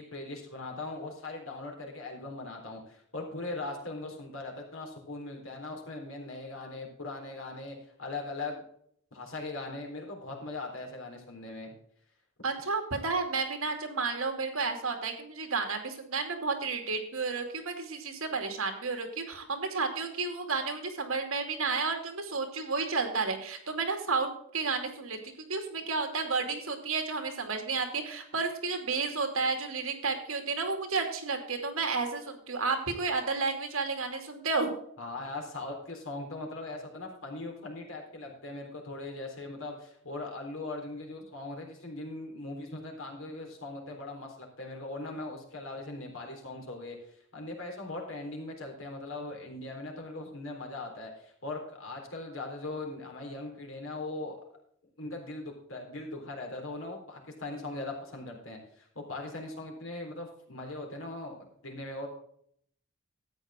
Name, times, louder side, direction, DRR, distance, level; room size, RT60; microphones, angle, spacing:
voice 1, 0.0-8.6 9.1-11.8 35.0-54.4 55.0-62.1, left 2 dB, 65° left, 2 dB, 3.9 m, -40 dB
voice 2, 12.4-34.7, right 4 dB, 75° right, 5 dB, 2.6 m, -32 dB
13.0 x 9.2 x 3.7 m, 0.67 s
head